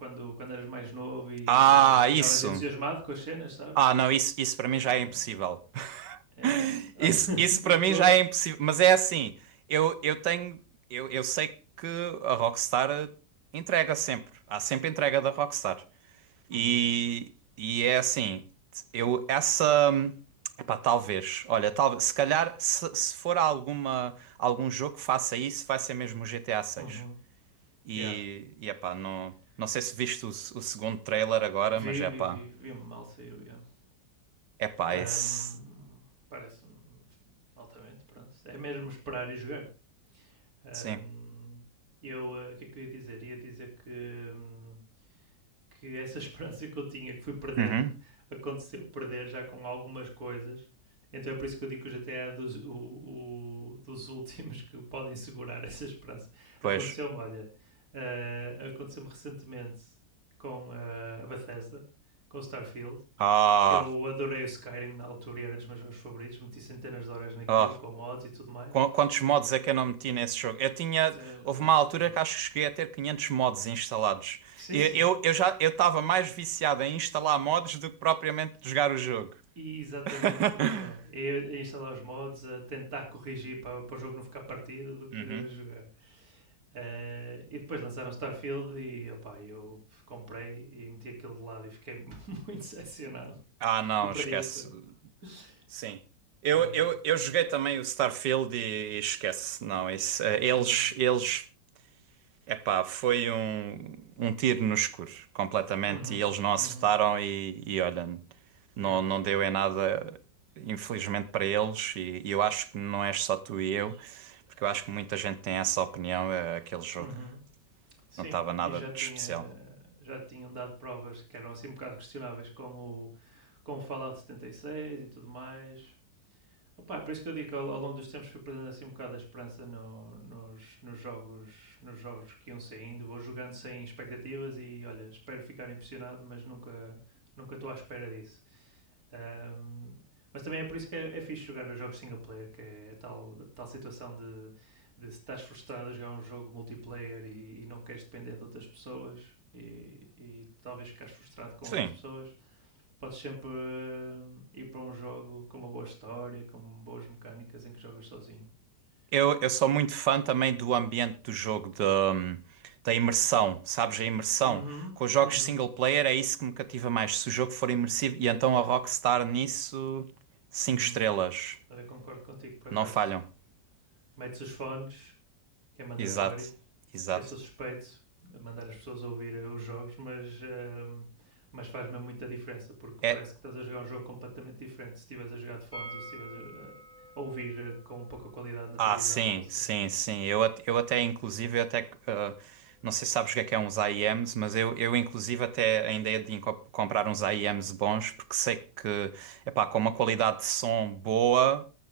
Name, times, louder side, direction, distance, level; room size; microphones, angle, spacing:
voice 1, 0.0-3.8 4.8-5.2 6.4-7.4 7.7-8.1 16.5-16.8 26.8-27.2 27.9-28.2 28.9-29.1 31.8-33.6 34.9-36.1 36.3-39.7 40.1-41.6 42.0-44.8 45.7-50.7 51.1-59.9 60.4-61.8 62.3-63.0 63.7-68.8 71.1-72.0 74.6-75.1 79.6-86.5 86.7-93.4 93.8-94.7 95.2-95.6 96.5-96.9 100.5-100.9 105.9-106.3 106.6-106.9 108.8-109.0 117.0-117.4 118.1-125.9 126.9-137.0 137.4-138.8 139.1-140.0 140.3-152.7 153.0-158.5 164.4-165.5 168.5-168.7 170.7-171.0 171.7-172.9 174.2-175.1 175.8-176.5 177.2-186.7 187.2-189.7, right 2 dB, 55° right, 3.9 m, -40 dB
voice 2, 1.5-2.6 3.8-9.3 9.7-10.6 10.9-13.1 13.5-14.2 14.5-15.8 16.5-17.3 17.6-18.4 18.9-20.2 20.7-27.0 27.9-29.3 29.6-32.4 34.6-35.4 40.7-41.0 47.6-47.9 56.6-56.9 63.2-63.8 67.5-67.7 68.7-79.3 80.1-80.9 85.1-85.5 93.6-94.4 95.7-96.0 96.4-101.4 102.5-108.2 108.8-110.2 110.6-117.1 118.2-119.5 151.7-151.9 159.1-162.4 162.8-164.6 165.0-170.1 170.5-171.6 172.7-173.2 176.0-176.3 176.9-177.2 183.0-183.2 188.8-192.4 192.8-201.7, right 10 dB, 80° right, 1.5 m, -28 dB
sound 1, 185.7-191.5 191.7-191.8 192.1-192.2, right 1 dB, 5° left, 0.7 m, -49 dB
13.5 x 13.0 x 3.7 m
omnidirectional pair, 1.9 m